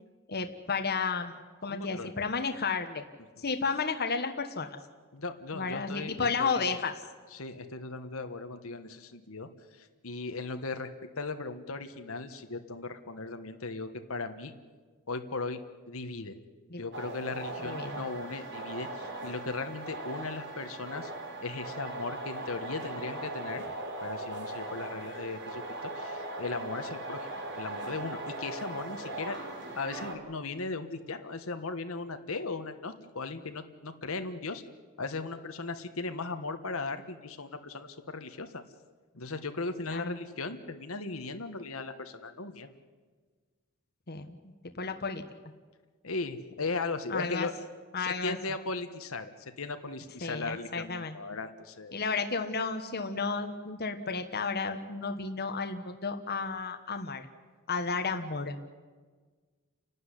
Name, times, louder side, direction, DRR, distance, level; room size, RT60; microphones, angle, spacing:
voice 1, 0.3-3.1 3.4-4.7 5.5-6.9 16.7-16.8 17.6-18.0 39.9-40.1 44.1-45.2 47.1-47.5 47.9-48.4 50.2-51.1 51.9-57.2 57.7-58.6, left 4 dB, 45° left, 6 dB, 1.3 m, -32 dB
voice 2, 1.7-2.1 5.1-6.8 7.3-10.9 11.2-14.5 15.1-15.6 15.9-16.4 16.8-21.1 21.4-23.6 24.0-27.3 27.6-29.4 29.8-34.6 35.0-38.6 39.1-42.7 46.0-47.5 48.0-51.9, left 3 dB, 70° left, 8 dB, 1.4 m, -37 dB
sound 1, 16.9-30.1, right 2 dB, 55° right, 3.7 m, -39 dB
30.0 x 12.5 x 10.0 m, 1.5 s
head